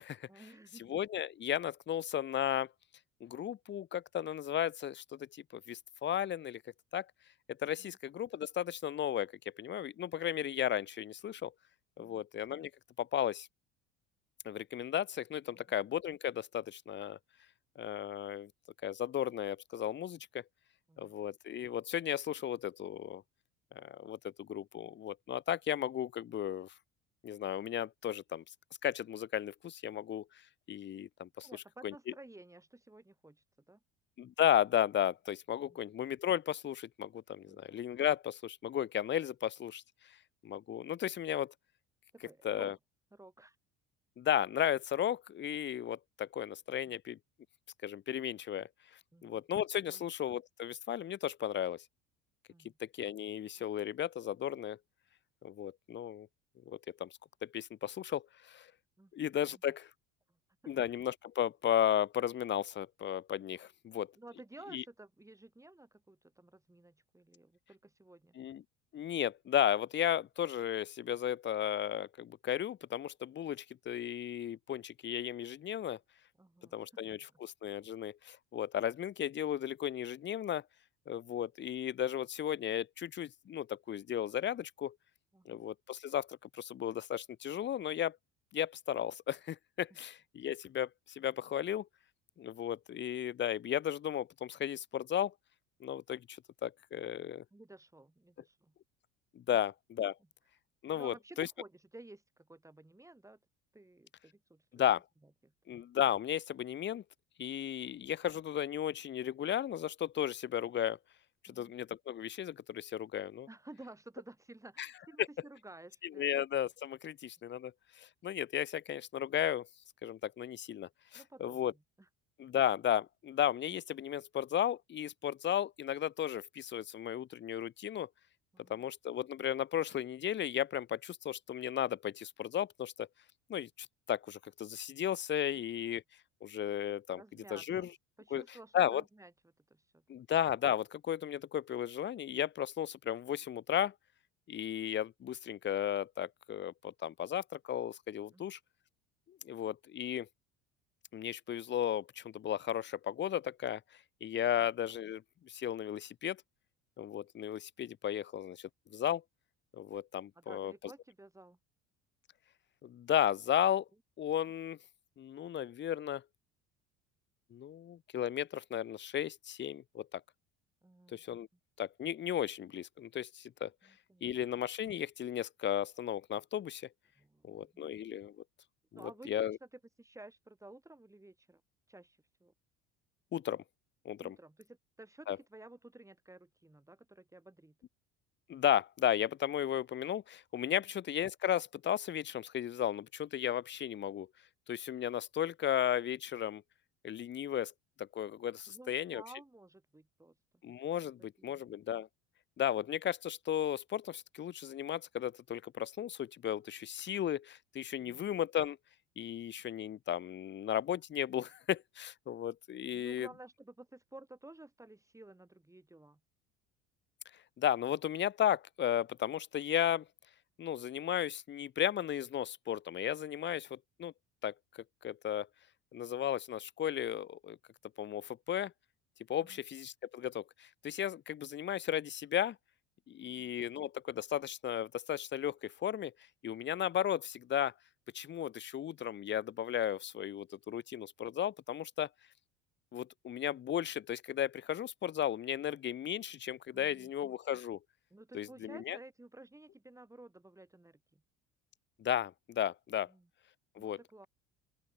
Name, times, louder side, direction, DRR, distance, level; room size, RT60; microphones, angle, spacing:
voice 1, 0.3-1.0 7.8-7.9 12.0-12.3 15.5-15.6 20.9-21.1 31.4-33.8 35.7-35.8 37.5-37.6 42.1-42.7 43.1-43.6 46.8-47.0 49.1-49.4 49.9-50.1 52.5-52.8 59.0-59.6 60.3-60.4 60.6-60.8 64.2-68.4 76.4-76.8 77.1-77.4 85.3-85.6 97.5-98.7 100.9-103.4 103.7-104.6 105.4-105.5 111.5-111.7 113.5-116.3 121.1-122.1 128.5-128.9 135.5-135.6 137.1-137.9 138.2-140.0 148.3-148.5 160.4-161.6 170.8-171.2 173.8-174.3 177.2-177.9 179.0-179.3 179.6-179.7 180.0-181.6 181.9-182.5 184.2-187.8 190.8-190.9 198.7-200.3 201.2-201.6 208.0-208.3 212.9-216.2 229.4-229.6 233.2-233.5 246.7-247.1 248.1-251.2 253.1-253.3 253.8-254.3, right 2 dB, 10° right, 3.5 m, -55 dB
voice 2, 0.8-2.7 3.2-6.6 6.9-7.1 7.6-9.3 9.6-11.5 12.0-12.7 13.0-13.5 14.4-17.2 17.8-18.5 18.8-20.2 21.0-23.2 23.7-26.7 27.2-28.4 28.8-30.2 30.7-31.5 31.8-31.9 34.2-39.8 40.4-41.5 42.4-42.7 44.2-47.2 47.8-48.7 49.2-51.8 52.8-54.8 55.4-56.3 56.7-57.1 57.4-58.7 59.1-59.9 60.7-64.1 64.7-64.8 68.4-68.6 68.9-76.0 76.7-80.6 81.1-84.9 85.5-88.2 88.5-91.9 92.4-95.3 95.8-97.4 99.3-100.1 100.8-101.5 104.7-105.0 105.7-107.0 107.4-111.0 111.4-113.5 114.8-114.9 115.2-115.3 116.0-117.7 118.0-119.7 120.0-121.7 122.4-128.1 128.7-133.1 133.5-136.0 136.4-137.2 137.5-137.9 138.3-138.4 138.7-139.0 140.1-143.9 144.5-148.6 149.3-150.3 151.1-153.8 154.2-156.4 157.0-159.2 159.8-160.7 162.8-163.8 164.2-164.8 165.2-166.2 167.5-170.2 171.1-171.5 171.8-173.7 174.2-176.9 177.5-178.3 178.9-179.6 183.3-183.6 184.0-184.4 185.3-185.4 188.5-194.3 194.7-196.6 197.0-197.7 198.0-199.2 200.6-202.1 202.6-208.8 209.2-213.3 217.6-220.0 220.6-224.1 224.4-225.5 225.9-227.6 228.0-228.7 229.3-232.6 233.1-236.1 236.4-237.7 238.1-242.1 242.9-247.8 248.3-249.0 252.0-253.1 253.8-254.0, left 10 dB, 30° left, 0.9 m, -34 dB
open air
figure-of-eight pair, 65°, 35 cm